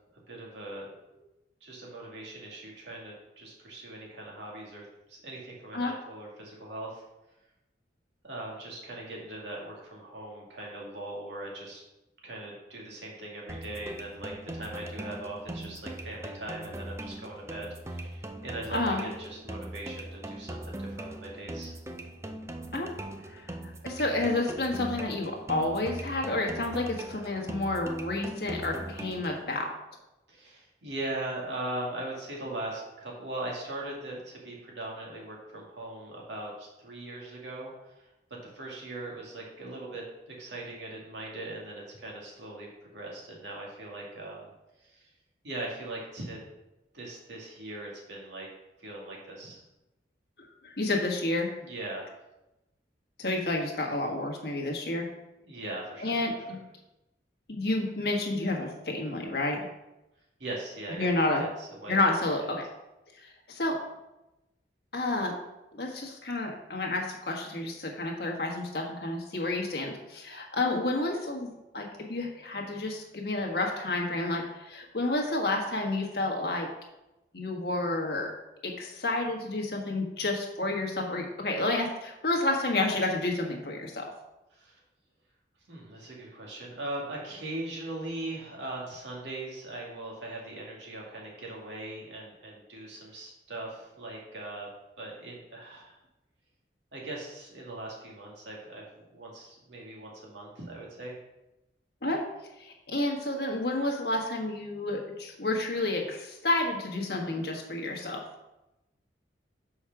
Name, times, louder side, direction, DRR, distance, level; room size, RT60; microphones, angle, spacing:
voice 1, 0.3-1.3 1.6-7.0 8.2-11.8 12.2-21.8 30.3-37.7 38.0-38.1 38.4-44.5 44.8-45.1 45.4-46.4 46.9-48.5 48.8-49.6 51.6-52.0 55.5-56.2 60.4-61.1 61.4-62.0 84.5-84.8 85.7-94.7 95.0-96.0 96.9-101.2, right 2 dB, 80° right, -3 dB, 2.2 m, -40 dB
sound 1, 13.5-29.5, right 1 dB, 15° right, 0.5 m, -40 dB
voice 2, 18.7-19.0 22.7-22.9 23.3-23.5 23.8-29.7 50.8-51.5 53.2-55.1 56.0-56.6 57.5-59.6 61.0-61.4 61.9-62.7 63.2-63.8 64.9-65.3 65.7-76.7 77.3-78.3 78.6-84.0 102.0-102.2 102.6-108.2, left 2 dB, 60° left, 0 dB, 1.5 m, -30 dB
6.2 x 4.9 x 5.9 m, 0.95 s
head